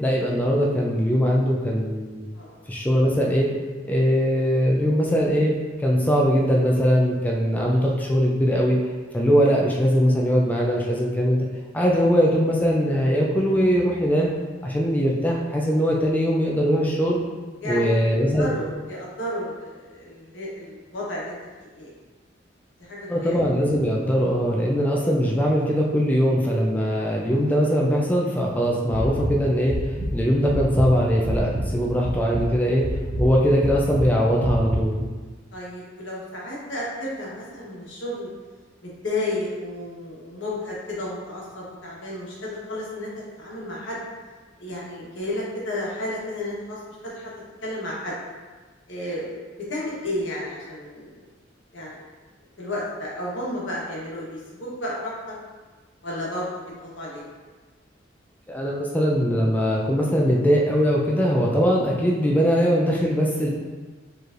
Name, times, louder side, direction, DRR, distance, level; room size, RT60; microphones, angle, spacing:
voice 1, 0.0-2.3 2.7-3.5 3.9-5.5 5.8-8.8 9.1-11.4 11.7-14.3 14.6-17.2 17.6-18.5 23.1-32.9 33.2-35.0 58.5-63.5, equal, 10° left, -3 dB, 0.4 m, -21 dB
voice 2, 18.4-21.3 21.6-21.9 22.8-23.4 35.5-38.3 38.8-43.1 43.4-44.0 44.6-47.3 47.6-48.1 48.9-49.3 49.7-51.2 51.7-52.0 52.6-55.1 56.0-57.2, left 1 dB, 80° left, -5 dB, 1.1 m, -32 dB
sound 1, 28.9-29.3 29.7-30.1 30.5-31.7 32.0-32.5 32.8-33.2 33.6-34.0 34.4-34.8, right 1 dB, 45° right, 0.5 m, -26 dB
4.6 x 3.2 x 2.5 m, 1.3 s
head